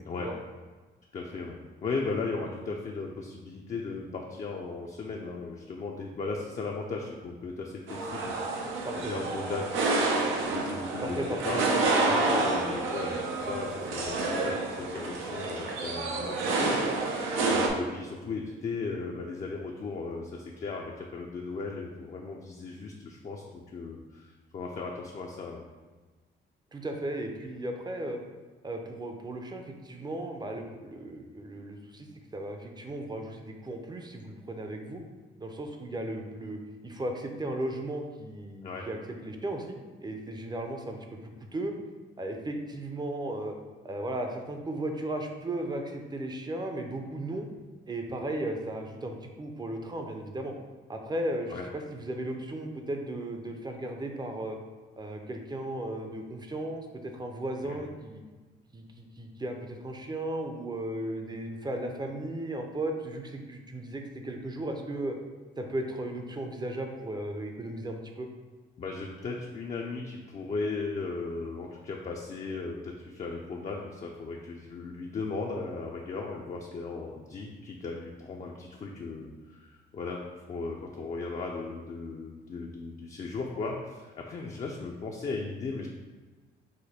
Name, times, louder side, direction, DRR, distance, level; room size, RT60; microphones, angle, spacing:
voice 1, 1.1-8.3 8.9-9.7 10.4-25.7 38.6-38.9 51.5-51.7 57.6-57.8 68.8-85.9, left 4 dB, 35° left, -1 dB, 0.5 m, -36 dB
sound 1, 7.9-17.7, right 3 dB, 85° right, 0.6 m, -29 dB
voice 2, 11.0-11.4 26.7-28.2 28.6-35.0 35.4-41.2 41.5-41.7 42.2-43.5 43.8-47.5 47.9-50.5 50.9-54.6 55.0-58.2 58.7-65.2 65.6-68.3, right 1 dB, 20° right, 4 dB, 0.5 m, -36 dB
4.9 x 2.1 x 4.2 m, 1.3 s
cardioid pair, 90°, 20 cm